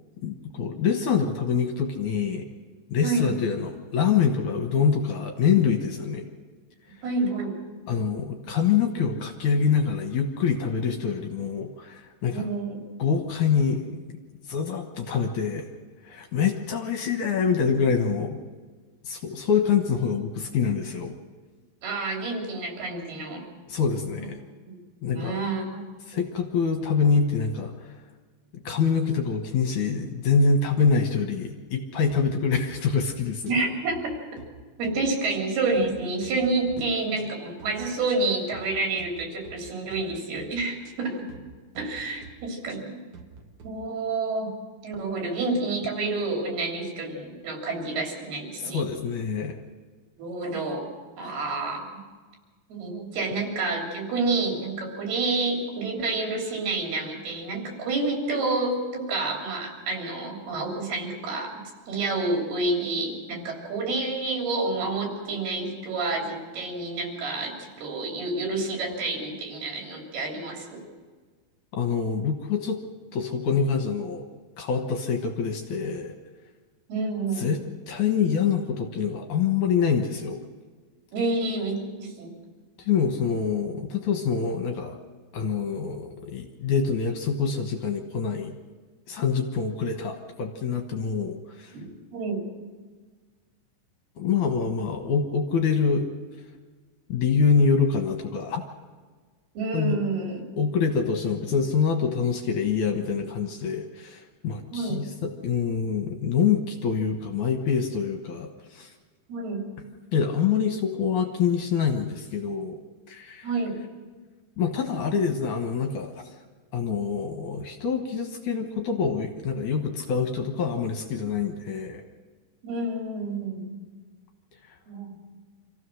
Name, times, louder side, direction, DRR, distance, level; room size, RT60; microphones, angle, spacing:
voice 1, 0.2-2.5 2.9-6.2 7.9-12.5 13.0-14.0 14.5-15.7 16.1-18.4 19.0-21.1 23.7-24.4 25.0-25.4 26.1-27.7 28.5-33.5 48.6-49.6 51.2-51.3 71.7-72.8 73.1-74.3 74.6-76.1 77.4-77.6 77.9-80.4 82.8-85.0 85.3-88.5 89.1-91.7 94.2-96.1 97.1-98.6 99.7-99.9 100.6-108.9 110.1-112.8 113.1-113.5 114.6-116.1 116.7-122.0, left 6 dB, 60° left, 4 dB, 2.3 m, -25 dB
voice 2, 3.0-3.3 7.0-7.5 12.3-12.8 21.8-23.4 24.2-24.3 24.7-24.8 25.1-25.8 33.5-34.1 34.8-41.3 41.8-43.0 43.6-44.5 44.8-48.8 50.2-50.9 51.2-52.0 52.7-70.8 76.9-77.5 81.1-82.3 91.7-92.5 99.6-100.4 104.7-105.0 109.3-109.6 113.4-113.8 122.6-123.7 124.9-125.2, right 3 dB, 75° right, 1 dB, 5.4 m, -29 dB
sound 1, 32.1-32.6 33.0-33.2 33.4-34.0 34.4-34.6 34.8-35.9 36.2-36.8 37.1-37.3 37.6-38.2 38.5-38.7 39.0-39.6 39.9-40.1 40.4-40.9 41.3-41.5 41.7-42.3 42.7-43.7, right 5 dB, 55° right, 1.5 m, -47 dB
26.5 x 15.5 x 6.4 m, 1.5 s
omnidirectional pair, 4.5 m